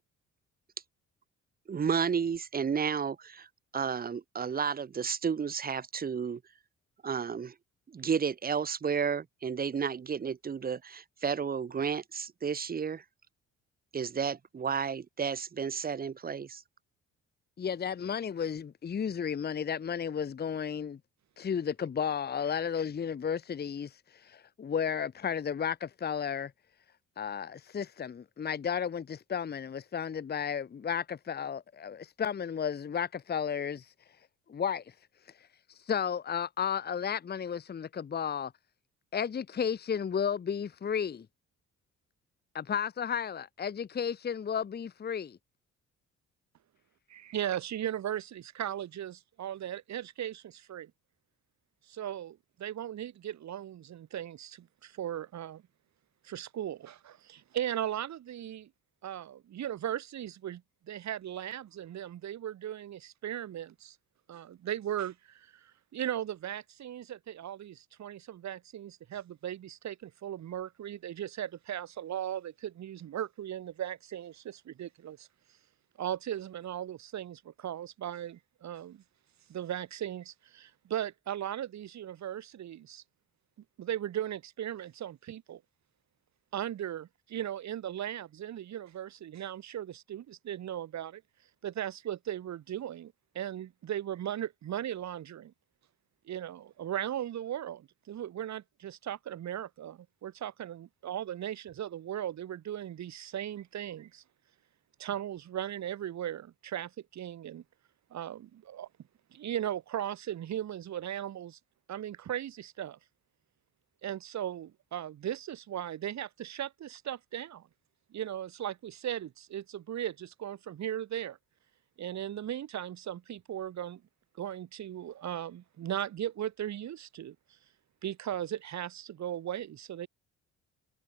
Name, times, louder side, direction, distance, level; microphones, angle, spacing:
voice 1, 1.7-3.5 3.7-6.4 7.0-7.5 7.9-13.0 13.9-16.6, right 6 dB, 30° right, 0.7 m, -32 dB
voice 2, 17.6-21.0 21.4-23.9 24.2-26.5 27.2-33.8 34.5-34.8 35.9-38.5 39.1-41.3 42.5-45.4, left 7 dB, 35° left, 0.9 m, -33 dB
voice 3, 47.1-50.9 51.9-55.6 56.2-58.7 59.0-64.0 64.3-75.3 76.0-79.0 79.5-83.0 83.8-85.6 86.5-91.2 91.6-95.5 96.3-104.2 105.0-107.6 108.1-108.9 109.3-111.6 111.9-113.0 114.0-117.6 118.1-121.4 122.0-124.0 124.4-127.4 128.0-130.1, right 11 dB, 65° right, 2.3 m, -37 dB
cardioid pair, 90°, 30 cm